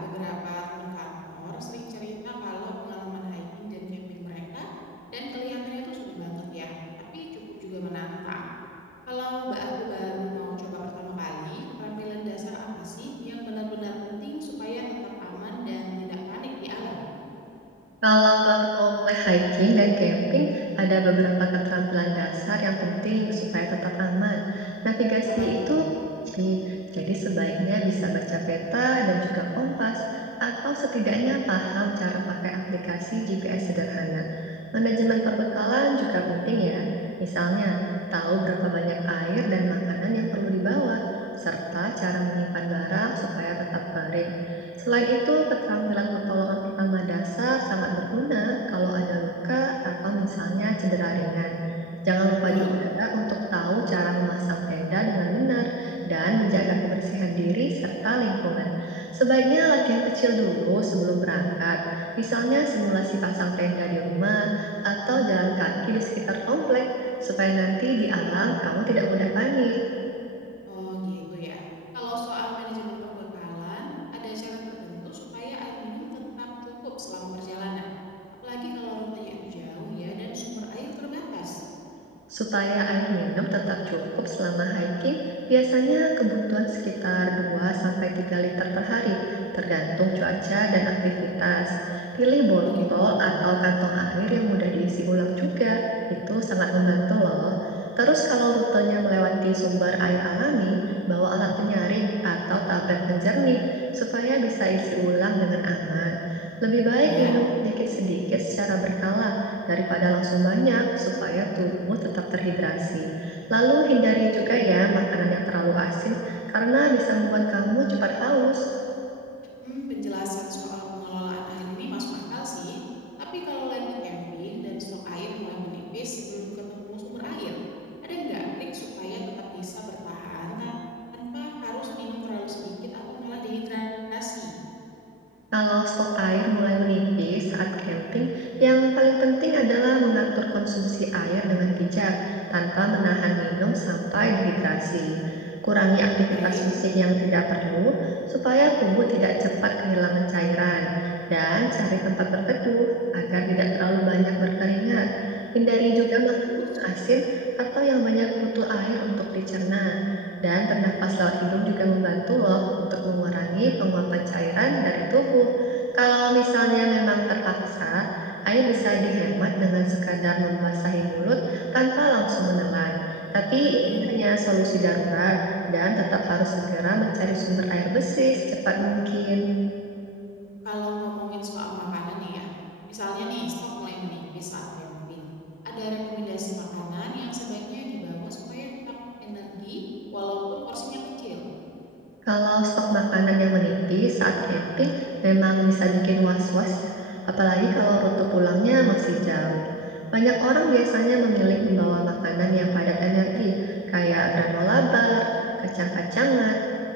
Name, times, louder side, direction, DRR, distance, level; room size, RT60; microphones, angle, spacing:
voice 1, 0.0-4.7 5.1-6.7 7.1-8.5 9.1-17.0 25.4-25.8 52.4-52.7 70.7-71.6 71.9-77.9 78.4-81.6 92.6-93.4 107.0-107.3 114.0-114.1 114.4-114.6 119.6-122.8 123.2-127.6 128.0-130.8 131.1-134.5 146.3-146.6 156.5-156.6 173.7-174.1 180.6-182.5 182.9-185.3 185.6-188.9 189.2-189.8 190.1-191.4, left 1 dB, 50° left, 1 dB, 4.9 m, -34 dB
voice 2, 18.0-25.8 26.3-36.9 37.2-41.0 41.4-51.6 52.0-69.8 82.3-95.8 96.1-118.7 135.5-156.4 156.8-179.5 192.3-206.5, right 2 dB, 80° right, 1 dB, 1.9 m, -23 dB
23.0 x 22.5 x 9.3 m, 3.0 s
head